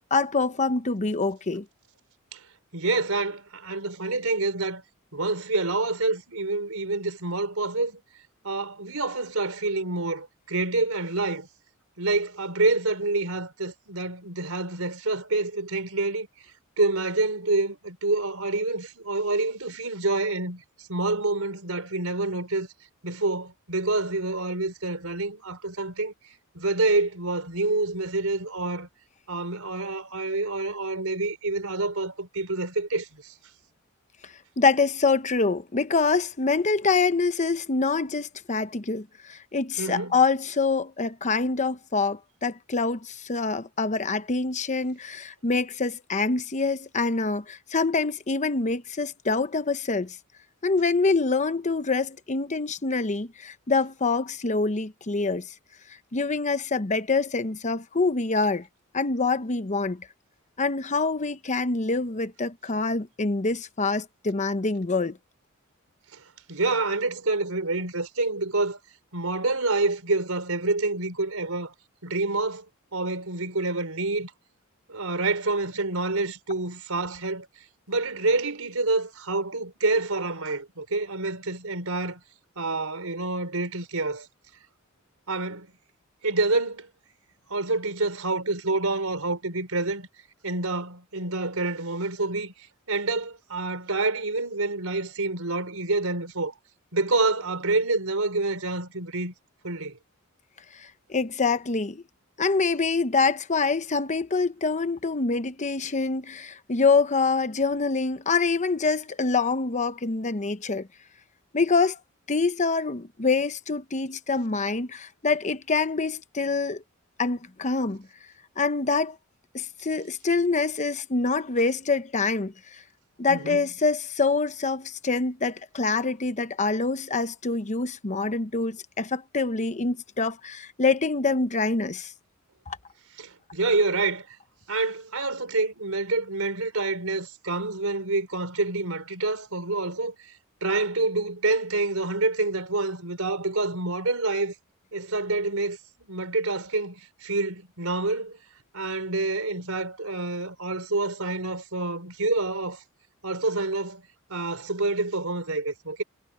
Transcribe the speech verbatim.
or perform to be okay. Yes, and and the funny thing is that once we allow ourselves even even the small pauses, uh, we often start feeling more creative and alive. Like our brain suddenly has this that has this extra space to think clearly, to imagine, to to uh, or even or, or even to feel joy in small moments that we never noticed before because we were always kind of running after something, whether it was news, messages, or um, or, or, or, or maybe even other pe- people's expectations. That is so true because mental tiredness is not just fatigue, it's Mm-hmm. also a kind of fog that clouds uh, our attention, makes us anxious, and uh, sometimes even makes us doubt ourselves. And when we learn to rest intentionally, the fog slowly clears, giving us a better sense of who we are and what we want and how we can live with a calm in this fast demanding world. Yeah, and it's kind of very interesting because modern life gives us everything we could ever dream of or we could, we could ever need, uh, right from instant knowledge to fast help. But it really teaches us how to care for our mind, okay, amidst this entire, uh, you know, digital chaos. I mean, it doesn't also teach us how to slow down or how to be present in the in the current moment. So we end up uh, tired even when life seems a lot easier than before because our brain is never given a chance to breathe fully. Exactly. And maybe that's why some people turn to meditation, yoga, journaling, or even just a long walk in the nature. Because these are ways to teach the mind that it can be still and calm, and that st- stillness is not wasted time. That Hmm. is a source of strength, that clarity that allows us to use modern tools effectively instead of letting them drain us. Yeah, you're right. And I also think mental mental tiredness comes when we constantly multitask, also also trying to do ten things or one hundred things at once without because modern life is such that it makes multitasking feel normal and uh, in fact uh, also a sign of uh, hu- uh, of also a sign of uh, superlative performance, I guess. Okay.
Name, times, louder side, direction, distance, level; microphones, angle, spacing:
voice 1, 0.1-1.6 34.2-50.2 50.6-55.5 56.1-58.7 58.9-60.1 60.6-65.2 100.7-102.0 102.4-110.9 111.5-112.0 112.3-116.8 117.2-118.1 118.6-119.2 119.5-122.8 123.2-132.1 132.7-132.8, left 4 dB, 35° left, 0.9 m, -25 dB
voice 2, 2.7-4.8 5.1-8.0 8.4-11.5 12.0-16.3 16.8-22.7 23.0-26.1 26.5-28.9 29.3-33.3 39.8-40.2 66.1-66.2 66.5-68.8 69.1-71.7 72.0-72.6 72.9-74.3 74.9-77.5 77.9-82.2 82.6-84.3 85.3-85.7 86.2-86.9 87.5-90.1 90.4-92.5 92.9-96.5 96.9-99.3 99.6-100.0 123.3-123.6 133.2-134.3 134.7-140.3 140.6-144.5 144.9-148.4 148.7-152.8 153.2-154.0 154.3-156.0, right 3 dB, 75° right, 4.6 m, -27 dB
head